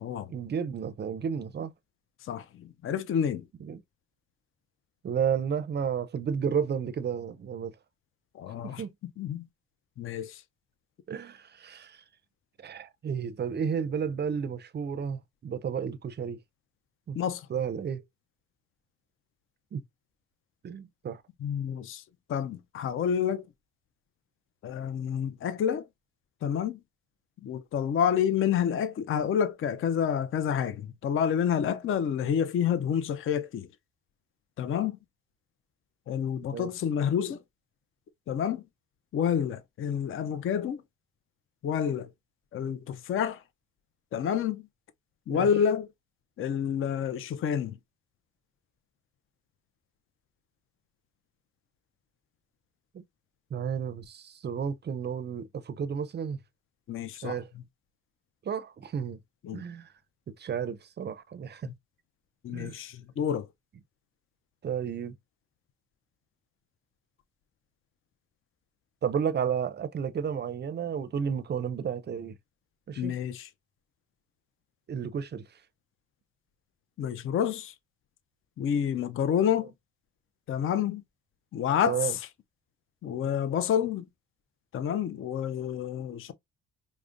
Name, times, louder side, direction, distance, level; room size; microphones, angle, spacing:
voice 1, 0.3-1.7 3.6-3.8 5.0-7.7 8.5-8.9 11.1-12.0 12.6-16.4 17.1-17.2 17.5-18.0 19.7-19.8 20.6-21.2 36.5-36.7 45.3-45.5 52.9-53.0 53.5-56.4 57.2-57.5 58.4-59.2 59.5-59.9 60.3-61.7 62.5-62.8 64.6-65.1 69.0-72.4 72.9-73.2 74.9-75.6 81.8-82.2, right 7 dB, 35° right, 0.5 m, -32 dB
voice 2, 2.2-3.4 8.3-8.8 9.2-9.4 10.0-10.4 17.1-17.5 21.4-22.0 22.3-23.4 24.6-25.9 26.4-26.8 27.4-33.7 34.6-35.0 36.1-37.4 38.3-38.6 39.1-40.8 41.6-42.1 42.5-43.4 44.1-44.6 45.3-45.9 46.4-47.8 56.9-57.4 59.5-59.6 62.4-63.5 73.0-73.5 77.0-77.7 78.6-79.7 80.5-81.0 81.5-82.0 83.0-84.0 84.7-86.3, left 8 dB, 45° left, 0.5 m, -28 dB
4.9 x 2.1 x 2.5 m
cardioid pair, 90°, 30 cm